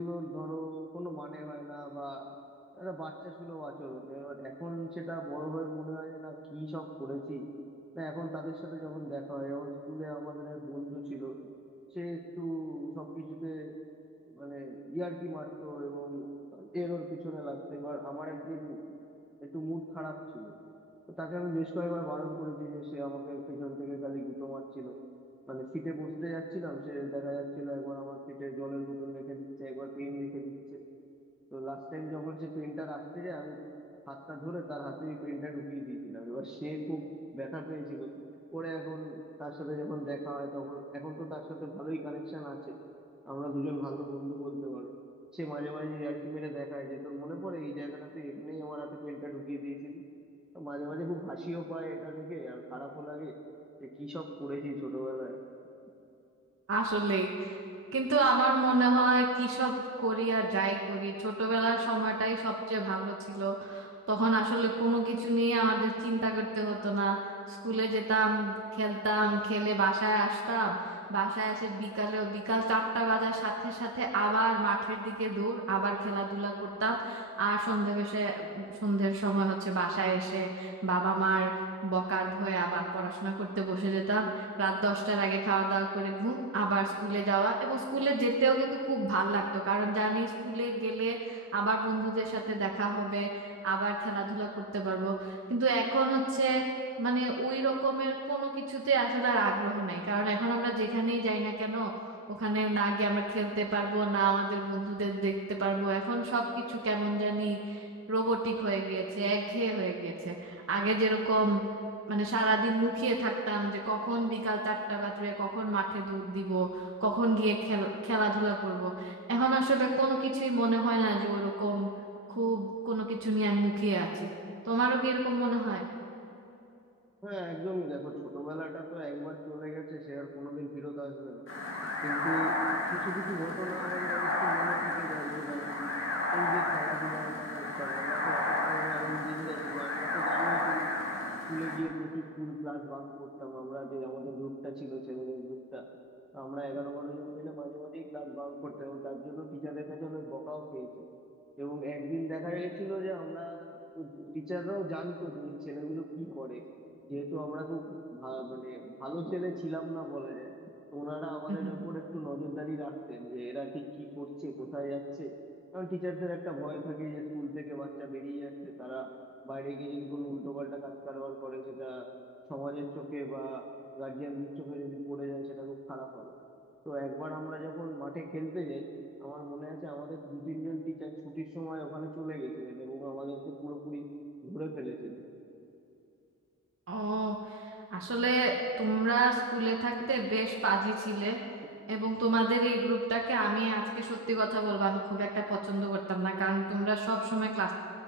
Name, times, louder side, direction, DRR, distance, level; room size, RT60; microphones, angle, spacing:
voice 1, 0.0-2.3 2.7-7.5 7.9-11.3 11.9-13.8 14.3-18.8 19.4-20.5 21.1-25.0 25.5-30.9 31.5-33.6 34.1-38.1 38.5-42.8 43.3-44.9 45.3-50.0 50.5-53.4 53.8-55.4 127.2-131.4 132.0-132.6 132.9-135.8 136.3-140.9 141.5-145.9 146.3-151.0 151.6-156.6 157.0-160.5 160.9-165.3 165.7-169.1 169.4-172.1 172.5-173.7 174.0-176.3 176.9-178.9 179.2-184.1 184.4-185.2, right 1 dB, 5° right, -1 dB, 0.7 m, -39 dB
voice 2, 56.7-57.6 57.9-96.6 97.0-111.7 112.1-121.9 122.3-124.3 124.6-125.9 161.6-161.9 186.9-191.4 191.9-197.7, right 2 dB, 60° right, 1 dB, 0.7 m, -29 dB
sound 1, 131.5-141.8, left 2 dB, 60° left, 1.9 m, -32 dB
17.5 x 8.6 x 5.2 m, 2.7 s
head